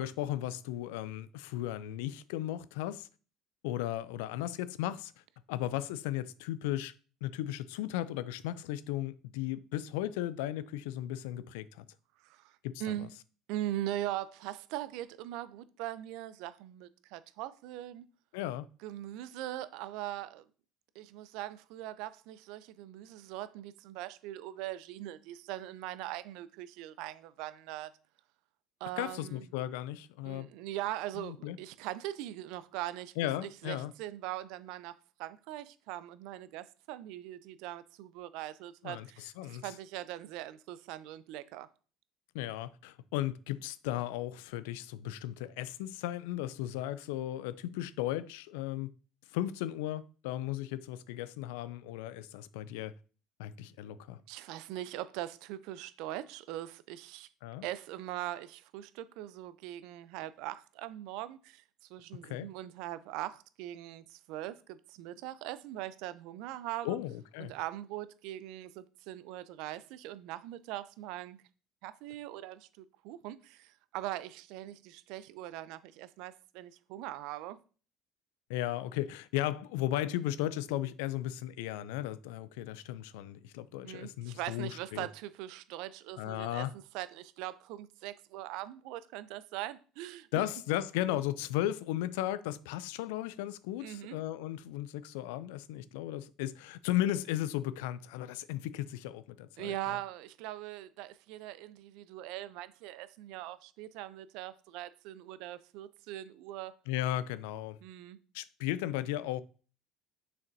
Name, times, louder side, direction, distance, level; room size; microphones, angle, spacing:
voice 1, 0.0-3.1 3.6-5.1 5.5-6.9 7.2-11.9 12.6-12.8 18.3-18.7 29.0-30.5 31.2-31.6 33.2-33.9 38.8-39.6 42.3-48.9 49.3-52.9 53.4-54.2 57.4-57.7 62.2-62.5 66.8-67.5 78.5-85.1 86.2-86.7 90.3-99.7 106.9-107.8 108.3-109.4, left 13 dB, 75° left, 0.4 m, -35 dB
voice 2, 12.2-13.1 13.5-18.1 18.8-20.4 21.0-27.9 28.8-29.5 30.2-33.1 33.4-41.7 54.3-57.3 57.6-61.6 61.9-67.0 67.4-71.4 71.8-77.6 83.8-86.7 86.9-90.4 93.8-94.2 99.6-106.7 107.8-108.2, right 14 dB, 70° right, 0.5 m, -41 dB
6.5 x 5.8 x 2.6 m
hypercardioid pair, 65°, 0 cm